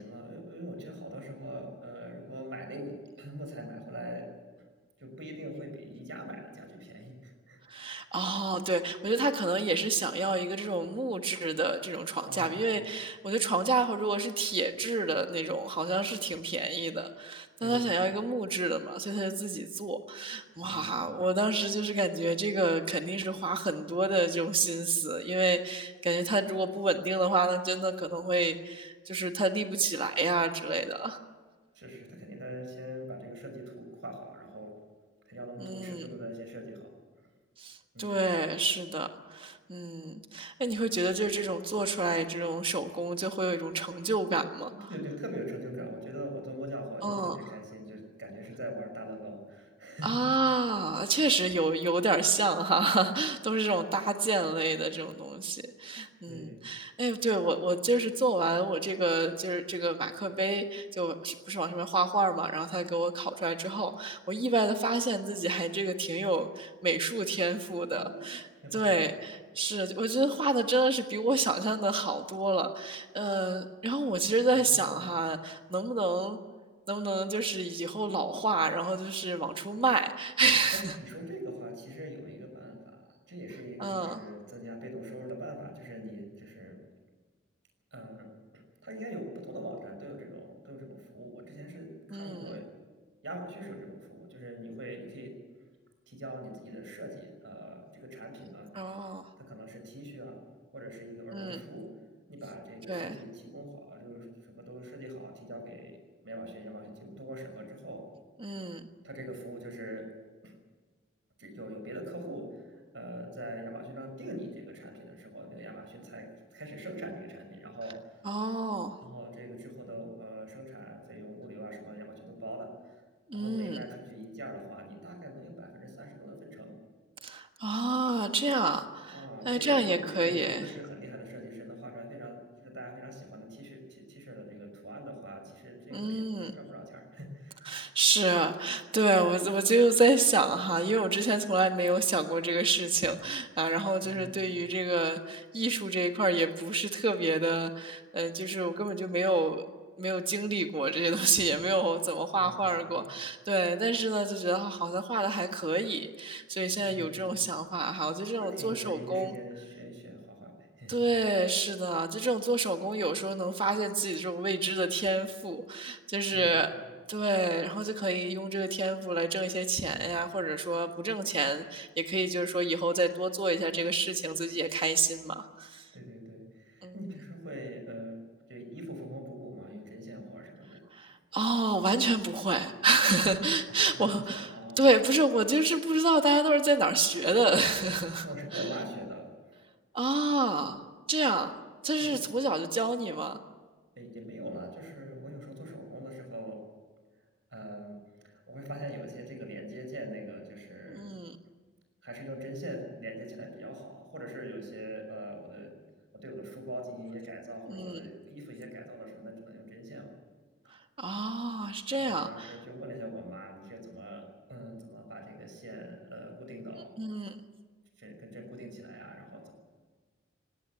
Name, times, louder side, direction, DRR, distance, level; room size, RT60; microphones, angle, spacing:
voice 1, 0.0-4.3 5.0-7.6 12.2-12.9 17.6-18.0 20.6-21.2 31.7-34.7 35.3-36.9 37.9-38.3 44.9-50.2 56.3-56.6 67.9-68.3 68.6-69.0 74.5-75.1 80.8-86.8 87.9-88.3 88.5-92.7 93.2-95.3 96.1-99.0 99.4-100.4 100.7-101.9 102.3-105.9 106.2-108.0 109.0-110.1 110.4-110.5 111.4-118.2 119.0-123.0 123.3-126.7 129.1-137.6 144.0-144.5 152.4-153.0 156.8-157.4 158.4-161.0 166.3-166.8 175.9-178.2 178.5-180.8 183.7-183.8 184.1-184.9 188.2-189.6 192.0-192.2 194.0-196.6 197.5-198.0 198.2-201.1 202.0-205.7 206.1-210.1 212.0-217.0 218.0-219.5, right 1 dB, 75° right, 6 dB, 5.8 m, -43 dB
voice 2, 7.7-31.2 35.6-36.1 37.6-44.9 47.0-47.4 50.0-68.4 68.7-76.4 76.9-80.9 83.8-84.2 92.1-92.5 98.7-99.3 101.3-101.6 102.9-103.2 108.4-108.8 118.2-119.0 123.3-123.8 127.2-130.6 135.9-136.5 137.6-149.7 150.0-159.3 160.9-166.7 167.1-175.9 176.8-176.9 180.9-188.3 188.5-188.6 189.9-190.8 191.1-191.5 191.8-193.4 200.9-201.4 207.7-208.0 211.0-212.5 217.0-217.5, right 3 dB, 30° right, 7 dB, 1.5 m, -29 dB
18.5 x 17.5 x 9.5 m, 1.4 s
head